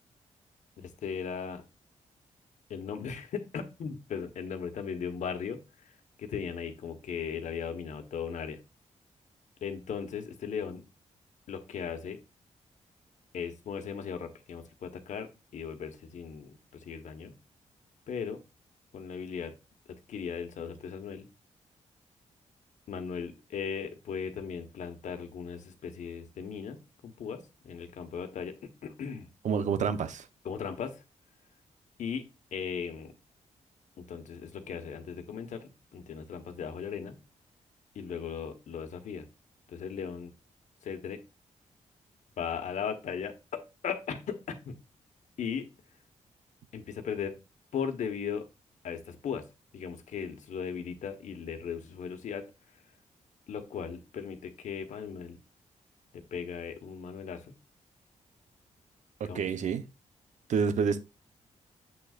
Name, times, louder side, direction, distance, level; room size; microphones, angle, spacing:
voice 1, 0.8-1.6 2.7-8.6 9.6-10.8 11.5-12.2 13.3-17.3 18.1-18.4 18.9-19.5 20.1-21.3 22.9-29.3 30.4-31.0 32.0-32.2 32.5-33.1 34.0-37.2 37.9-39.3 39.7-40.3 40.8-41.2 42.4-44.7 45.4-45.7 46.7-47.4 47.7-48.5 48.8-49.5 49.7-52.4 53.5-55.4 56.1-57.5 59.2-59.4, left 7 dB, 75° left, 1.2 m, -37 dB
voice 2, 29.4-30.3 59.2-59.8 60.5-61.0, right 6 dB, 80° right, 0.8 m, -28 dB
7.7 x 6.5 x 2.4 m
wide cardioid pair, 135°, 12 cm